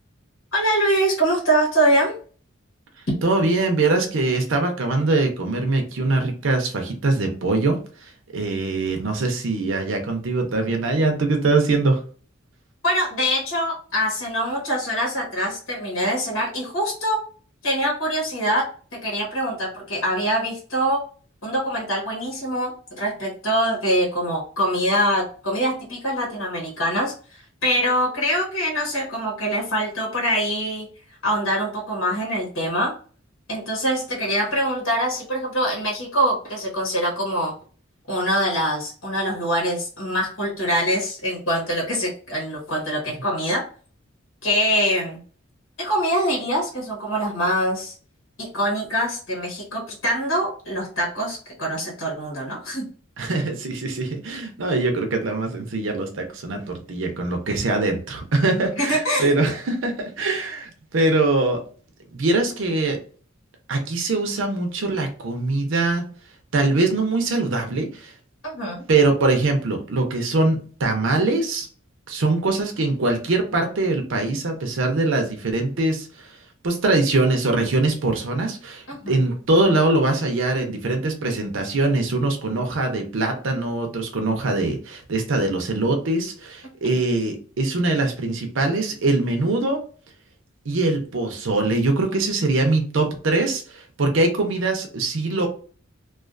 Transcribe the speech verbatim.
Hola Luis, ¿cómo estás? ¿Todo bien? Todo bien, vieras que estaba acabando de comerme aquí unas ricas fajitas de pollo. Eh, no sé si allá contigo también allá, ¿tú qué estás haciendo? Bueno, de hecho, hace no muchas horas atrás terminé de cenar y justo tenía curiosidad, te quería preguntar porque había visto un documental buenísimo respecto de como comida, comidas típicas latinoamericanas, pero creo que no sé, como que le faltó por ahí ahondar un poco más en el tema. Entonces te quería preguntar así, por ejemplo, en México, que se considera como uno de las, uno de los lugares más culturales en cuanto a lo que se, en cuanto a lo que es comida. ¿Qué, qué comidas dirías que son como las más icónicas de México, quitando los tacos que conoce todo el mundo, ¿no? Sí, sí, sí. No, yo creo que es la más sencilla los tacos, una tortilla con lo que sea adentro. Pero, pero, vieras que aquí se usa mucho la comida, tal vez no muy saludable. Ujú. Pero, por ejemplo, lo que son tamales son cosas que en cualquier parte del país, a pesar de las diferentes, pues, tradiciones o regiones por zonas, Ujú. en todo lado lo vas a hallar en diferentes presentaciones, unos con hoja de plátano, otros con hoja de, de esta de los elotes. Eh, es una de las principales, el menudo y el pozole. Yo creo que ese sería mi top tres porque hay comidas, sí, lo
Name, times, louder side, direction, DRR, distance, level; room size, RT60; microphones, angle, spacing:
voice 1, 0.5-2.1 12.8-17.2 17.6-18.7 18.9-21.0 21.4-30.9 31.2-32.9 33.5-37.5 38.1-43.6 44.4-45.2 45.8-47.9 48.4-52.8 58.8-59.4 68.4-68.8 78.9-79.2 86.8-86.9, equal, 85° left, -2 dB, 1.0 m, -24 dB
voice 2, 3.2-12.0 53.2-61.6 62.1-63.0 63.7-66.0 66.5-68.1 68.9-71.7 72.1-76.4 76.6-89.8 90.6-95.5, right 2 dB, 70° right, 3 dB, 0.6 m, -22 dB
2.4 x 2.3 x 2.4 m, 0.41 s
head